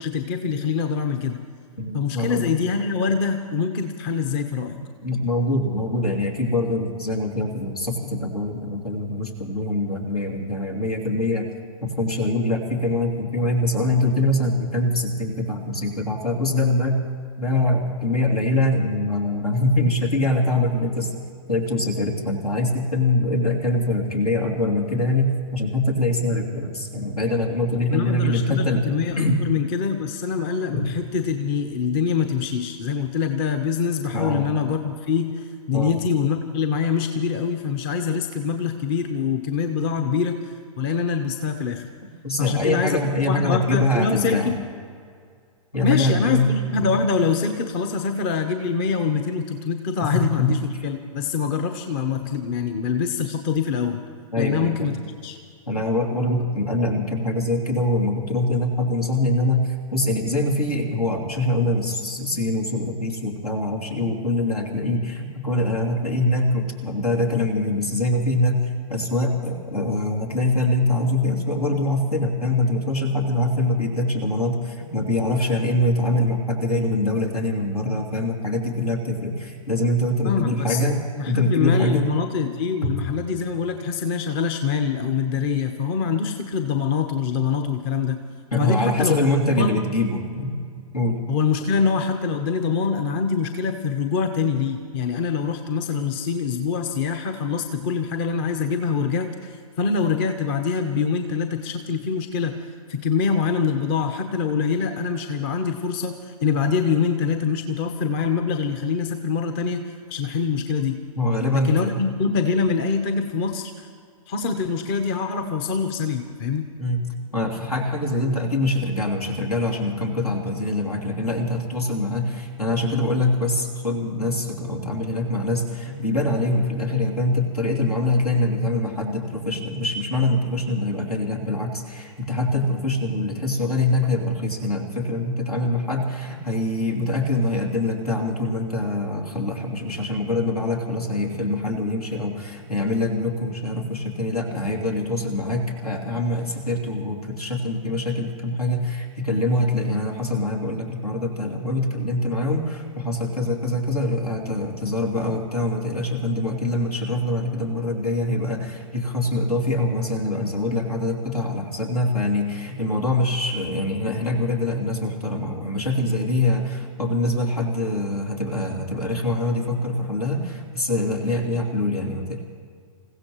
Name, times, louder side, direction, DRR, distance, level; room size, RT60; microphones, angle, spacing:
voice 1, 0.0-1.4 1.9-4.7 27.9-41.9 42.4-43.0 43.3-44.6 45.8-54.0 54.4-55.4 80.2-88.2 88.5-89.2 89.6-89.8 91.3-102.6 102.9-109.8 110.1-111.0 111.5-113.9 114.3-116.7, left 6 dB, 40° left, 6 dB, 1.1 m, -24 dB
voice 2, 1.8-2.6 5.0-11.5 11.8-17.0 17.4-21.1 21.5-28.8 29.2-29.4 30.7-30.8 34.1-34.5 35.7-35.9 42.2-44.5 45.7-46.5 46.8-47.0 50.4-50.6 54.3-54.9 55.7-81.0 81.3-82.1 88.5-90.6 90.9-91.2 111.2-111.9 116.8-117.0 117.3-172.4, left 2 dB, 80° left, 0 dB, 2.9 m, -24 dB
28.0 x 16.0 x 3.1 m, 2.1 s
figure-of-eight pair, 110°, 19 cm